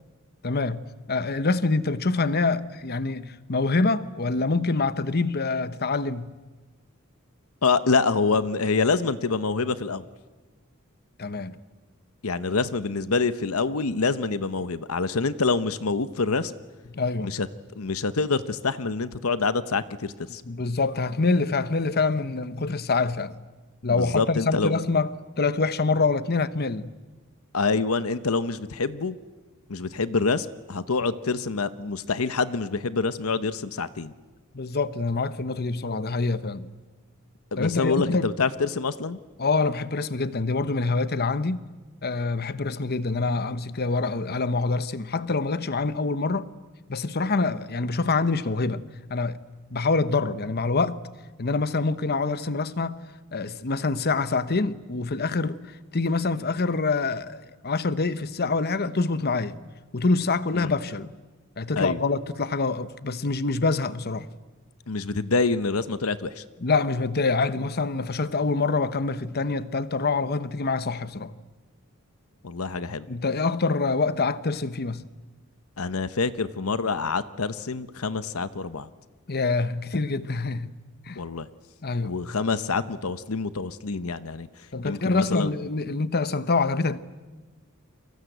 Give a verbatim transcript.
تمام. آه، الرسم دي انت بتشوفها ان هي يعني موهبة، ولا ممكن مع التدريب آه، تتعلم؟ اه لا، هو م- هي لازم تبقى موهبة في الأول. تمام. يعني الرسم بالنسبة لي في الأول لازم يبقى موهبة، علشان انت لو مش موهوب في الرسم ايوه مش هت... مش هتقدر تستحمل ان انت تقعد عدد ساعات كتير ترسم. بالظبط، هتمل فهتمل فعلا من من كتر الساعات فعلا. لو حتى بالظبط. انت رسمت لو رسمة طلعت وحشة مرة ولا اتنين هتمل. ايوه انت لو مش بتحبه، مش بتحب الرسم، هتقعد ترسم. مستحيل حد مش بيحب الرسم يقعد يرسم ساعتين. بالظبط، انا معاك في النقطة دي بصراحة، ده حقيقة فعلا. طب انت بس انا ايه بقول لك، انت اكتر؟ بتعرف ترسم اصلا؟ اه انا بحب الرسم جدا، دي برضو من الهوايات اللي عندي. أه بحب الرسم جدا، ان انا امسك كده ورقه والقلم واقعد ارسم حتى لو ما جاتش معايا من اول مره. بس بصراحه انا يعني بشوفها عندي مش موهبه، انا بحاول اتدرب يعني مع الوقت. ان انا مثلا ممكن اقعد ارسم رسمه آه، مثلا ساعه ساعتين، وفي الاخر تيجي مثلا في اخر آه، عشر دقائق في الساعه ولا حاجه تظبط معايا، وطول الساعه كلها امم. بفشل. يعني تطلع ايوه. غلط، تطلع حاجه، بس مش مش بزهق بصراحه. مش بتتضايق ان الرسمه طلعت وحشه؟ لا مش بتضايق، عادي، مثلا فشلت اول مره بكمل في الثانيه الثالثه الرابعه لغايه ما تيجي معايا صح بصراحه. والله حاجه حلوه. انت ايه اكتر وقت قعدت ترسم فيه مثلا؟ انا فاكر في مره قعدت ارسم خمس ساعات ورا بعض. يا كتير جدا. والله. ايوه. وخمس ساعات متواصلين متواصلين يعني يعني طب كانت ايه يمكن الرسمه مثلا اللي, اللي انت رسمتها وعجبتك؟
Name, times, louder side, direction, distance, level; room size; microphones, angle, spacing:
voice 1, 0.4-0.8 1.1-6.3 11.2-11.6 16.9-17.3 20.4-23.4 23.8-26.9 34.5-36.7 37.6-38.3 39.4-41.6 42.0-46.5 46.9-48.8 49.1-49.4 49.7-51.0 51.4-53.0 53.3-59.5 59.9-61.1 61.6-64.3 66.6-71.3 73.1-75.0 79.3-80.7 81.1-81.2 81.8-82.1 84.7-87.0, left 3 dB, 45° left, 1.0 m, -25 dB
voice 2, 7.6-10.0 12.2-16.5 17.2-17.5 17.8-20.4 23.9-24.8 27.5-29.2 29.7-34.1 37.5-39.2 60.5-60.7 61.8-62.0 64.9-66.4 72.4-73.1 75.8-78.9 81.2-81.5 82.0-84.5 84.8-85.5, left 4 dB, 75° left, 0.9 m, -26 dB
30.0 x 24.5 x 8.1 m
head